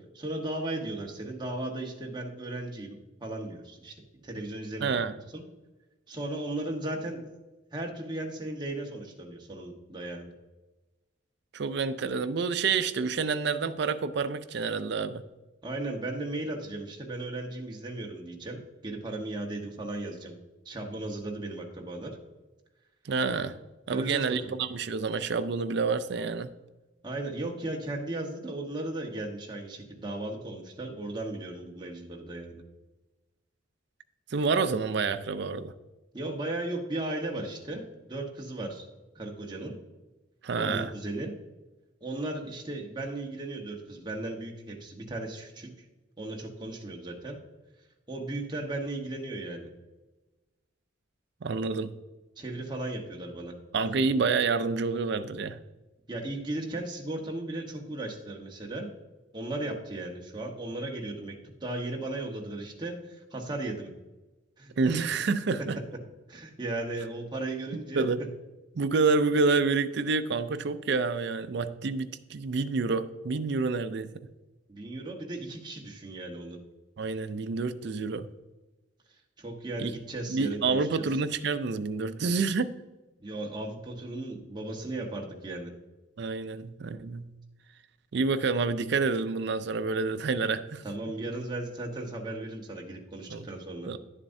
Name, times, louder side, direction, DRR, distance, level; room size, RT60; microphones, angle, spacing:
voice 1, 0.1-5.1 5.3-5.4 6.1-7.3 7.7-10.3 15.6-20.4 20.6-22.2 23.9-24.5 27.0-32.6 36.1-38.9 39.1-39.8 40.6-41.3 42.0-45.7 46.2-47.4 48.1-49.7 52.4-53.6 56.1-58.9 59.3-63.9 64.6-64.7 66.3-68.1 74.7-76.6 79.4-81.0 83.2-85.7 90.8-93.9, right 2 dB, 25° right, 1 dB, 1.1 m, -36 dB
voice 2, 4.8-5.1 11.5-15.2 23.1-23.6 23.9-26.5 34.3-35.7 40.4-40.9 51.4-51.9 53.7-55.6 64.8-65.8 67.9-68.2 68.8-74.3 77.0-78.3 79.8-79.9 80.3-82.7 86.2-87.3 88.1-90.8 93.3-93.5 93.9-94.0, right 4 dB, 60° right, 10 dB, 0.4 m, -28 dB
11.0 x 7.3 x 2.6 m, 1.1 s
head